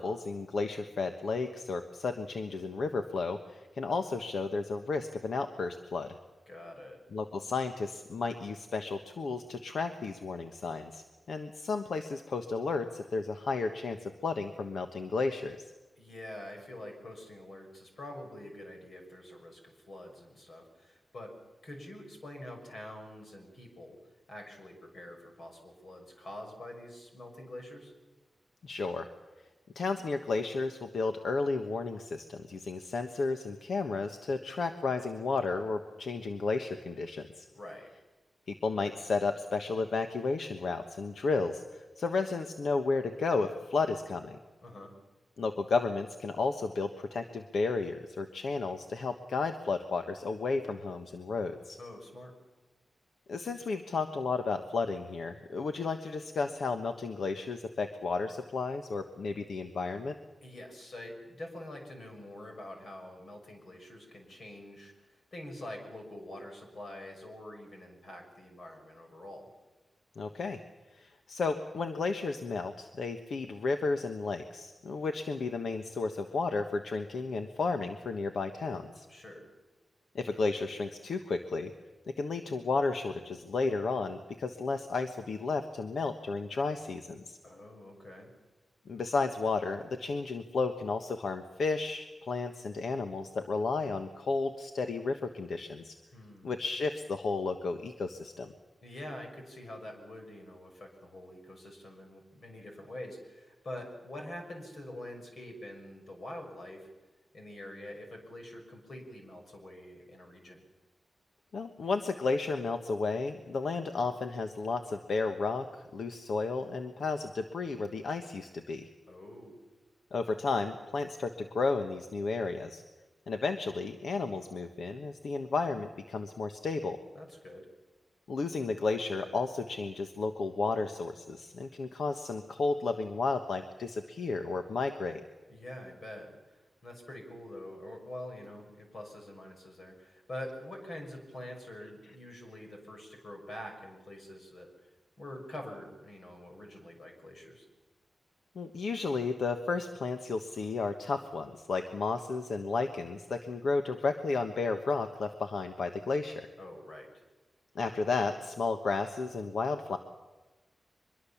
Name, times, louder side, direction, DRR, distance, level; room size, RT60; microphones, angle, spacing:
voice 1, 0.0-6.2 7.1-15.7 28.6-29.1 29.7-37.5 38.5-44.4 45.4-51.8 53.3-60.2 70.2-70.6 70.9-79.1 80.1-81.7 82.2-87.4 88.9-95.9 96.4-98.5 111.5-118.9 120.1-122.8 123.3-127.0 128.3-135.2 148.5-156.5 157.7-160.0, left 4 dB, 75° left, 7 dB, 1.3 m, -33 dB
voice 2, 6.5-7.0 16.0-21.3 21.6-24.0 24.3-27.9 37.5-37.9 44.6-44.9 51.8-52.3 60.4-69.5 79.1-79.5 87.4-88.3 96.1-96.5 98.8-106.9 107.3-110.6 119.1-119.6 127.1-127.7 135.5-144.7 145.2-147.7 156.6-157.1, left 1 dB, 50° left, 3 dB, 6.1 m, -46 dB
24.0 x 22.0 x 7.2 m, 1.2 s
wide cardioid pair, 160°, 0 cm